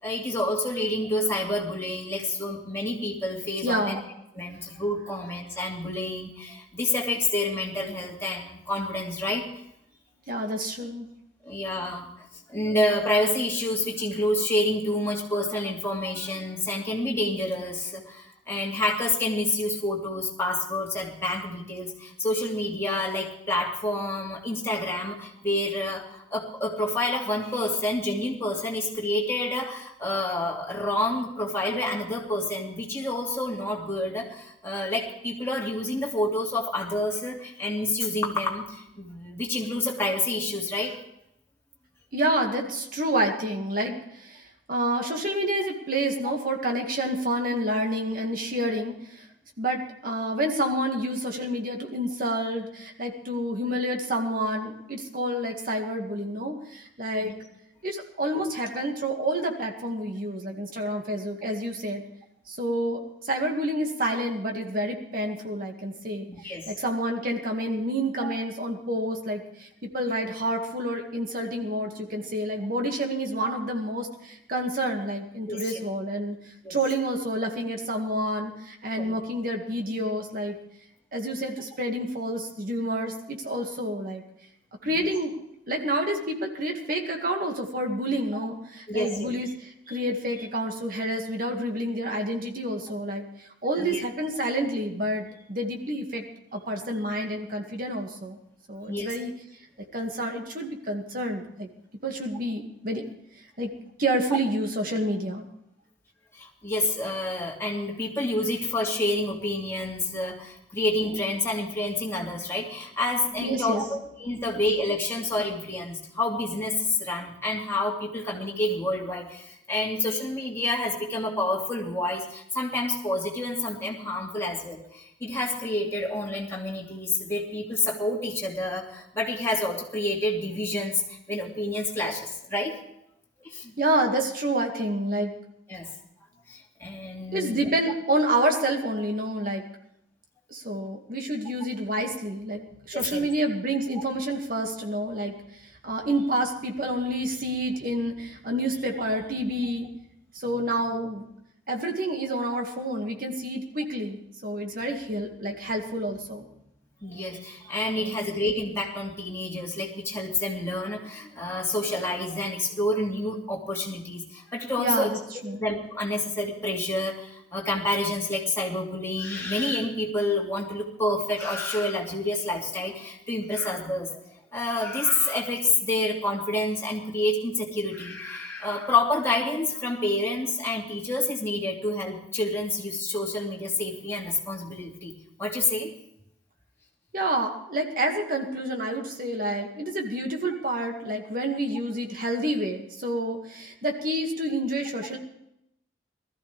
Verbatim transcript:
Uh, it is also leading to cyberbullying, like so many people face online Yeah. harassment, rude comments, and bullying. This affects their mental health and confidence, right? Yeah, that's true. Yeah, and uh, privacy issues, which includes sharing too much personal information, and can be dangerous. And hackers can misuse photos, passwords, and bank details. Social media, like platform Instagram, where uh, a, a profile of one person, genuine person, is created uh, wrong profile by another person, which is also not good. Uh, like people are using the photos of others and misusing them, which includes the privacy issues, right? Yeah, that's true, I think. Like, uh, social media is a place, no, for connection, fun, and learning and sharing. But uh, when someone use social media to insult, like to humiliate someone, it's called like cyberbullying, no? Like, it's almost happened through all the platform we use, like Instagram, Facebook, as you said. So cyberbullying is silent, but it's very painful, I can say. Like Yes. someone can comment mean comments on posts, like people write hurtful or insulting words, you can say. Like body shaming is one of the most concerned, like in Yes, today's yes, world, and yes. trolling also, laughing at someone and Correct. mocking their videos, like as you said, spreading false rumors. It's also like uh, Yes. creating, like nowadays people create fake account also for bullying, no? Like Yes, bullies yes. create fake accounts to harass without revealing their identity also. Like all this Yes. happens silently, but they deeply affect a person mind and confidence also. So it's Yes. very like concern, it should be concerned, like people should be very like carefully use social media. Yes, uh, and people use it for sharing opinions, uh, creating trends, and influencing others, right? As and it Yes, yes. also means the way elections are influenced, how businesses run, and how people communicate worldwide. And social media has become a powerful voice, sometimes positive and sometimes harmful as well. It has created online communities where people support each other, but it has also created divisions when opinions clashes, right? Yeah, that's true, I think. Like Yes, it's and depend on ourselves only, no? Like so we should use it wisely. Like yes, social yes, media brings information first, no? Like uh, in past people only see it in a newspaper, TV. So now everything is on our phone, we can see it quickly, so it's very hel- like helpful also. yes, and it has a great impact on teenagers, like which helps them learn, uh, socialize, and explore new opportunities. But it also Yeah, that's exposes true. them to unnecessary pressure, uh, comparisons like cyberbullying. Many young people want to look perfect or show a luxurious lifestyle to impress others. Uh, this affects their confidence and creates insecurity. Uh, proper guidance from parents and teachers is needed to help children use social media safely and responsibility. What you say? Yeah, like as a conclusion, I would say like it is a beautiful part, like when we use it healthy way. So the key is to enjoy social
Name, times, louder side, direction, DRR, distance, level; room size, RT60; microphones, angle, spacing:
voice 1, 0.0-4.0 4.3-9.5 11.4-41.0 57.2-57.3 58.3-58.4 66.3-66.7 68.2-68.3 73.4-73.5 75.5-75.8 76.6-76.8 79.0-79.2 85.0-85.1 88.9-89.3 93.8-94.0 98.9-99.1 106.3-132.8 133.4-133.7 135.7-135.9 136.5-137.7 142.9-143.2 157.0-165.1 165.5-174.1 174.5-185.9, left 2 dB, 15° left, -3 dB, 2.5 m, -28 dB
voice 2, 3.6-4.0 10.3-11.1 42.1-49.3 49.6-57.3 57.8-62.0 62.5-76.4 76.7-80.6 81.1-84.2 84.8-85.3 85.7-96.2 96.5-98.4 98.7-99.3 99.9-101.7 102.0-103.1 103.6-103.7 104.0-105.5 113.4-113.8 114.3-114.4 133.8-135.4 137.3-139.6 140.5-149.9 150.3-151.2 151.7-156.5 157.9-158.2 164.8-165.6 187.1-195.2, right 1 dB, 55° right, 2 dB, 2.1 m, -29 dB
19.5 x 14.0 x 3.5 m, 0.78 s
head